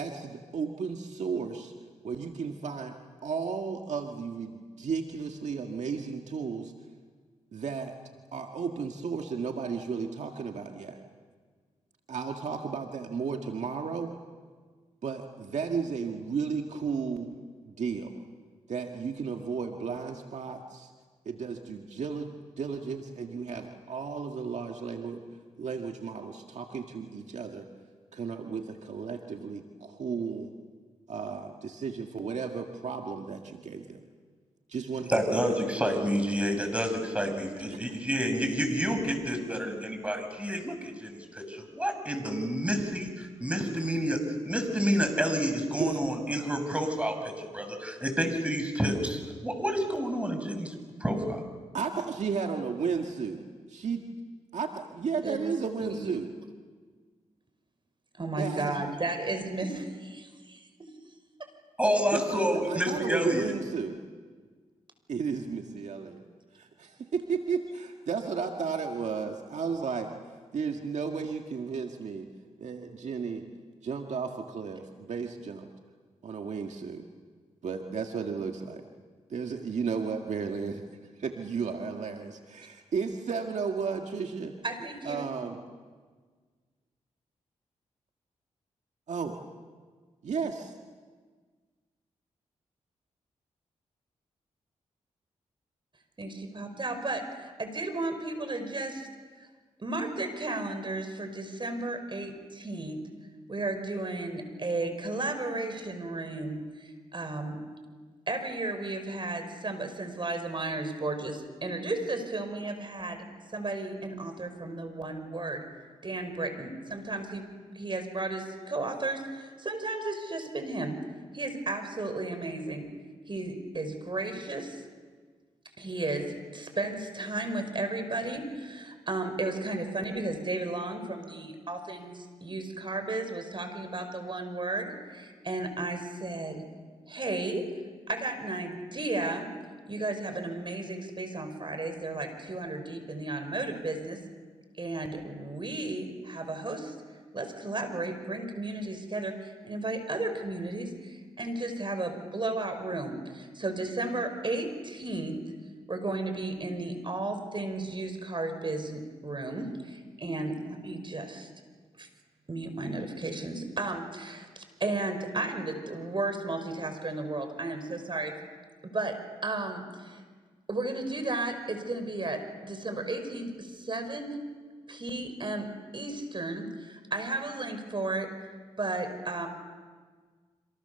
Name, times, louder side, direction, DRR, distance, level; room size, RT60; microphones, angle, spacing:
voice 1, 0.0-1.7 2.0-3.0 3.2-6.7 7.5-7.9 8.3-11.0 12.1-14.1 15.0-17.4 17.6-18.2 18.7-20.9 21.3-25.2 25.6-27.7 28.1-30.5 31.1-34.0 34.7-35.6 37.7-38.0 45.8-46.0 51.7-53.4 53.7-54.1 54.5-56.3 58.4-58.8 62.1-64.0 65.1-66.2 66.5-70.1 70.5-72.3 72.6-73.4 73.8-75.7 76.2-77.0 77.6-78.8 79.3-80.8 81.2-84.5 85.0-85.6 89.1-89.4 90.2-90.7, right 5 dB, 70° right, 3 dB, 1.9 m, -34 dB
voice 2, 35.1-50.7 51.0-51.4 61.8-63.5, equal, 10° right, 5 dB, 7.2 m, -29 dB
voice 3, 58.1-60.6 84.6-85.3 96.2-99.1 99.8-103.0 103.5-107.6 108.3-113.2 113.5-115.6 116.0-117.4 117.7-121.0 121.3-122.9 123.3-124.8 125.8-136.6 137.1-137.6 138.1-139.5 139.9-144.2 144.7-146.9 147.3-155.4 155.9-161.5 162.0-162.1 162.5-168.3 168.8-169.1 169.4-170.2 170.7-174.4 174.9-175.7 175.9-178.3 178.8-179.5, right 2 dB, 40° right, 8 dB, 5.6 m, -34 dB
28.5 x 26.5 x 7.0 m, 1.5 s
cardioid pair, 50°, 13 cm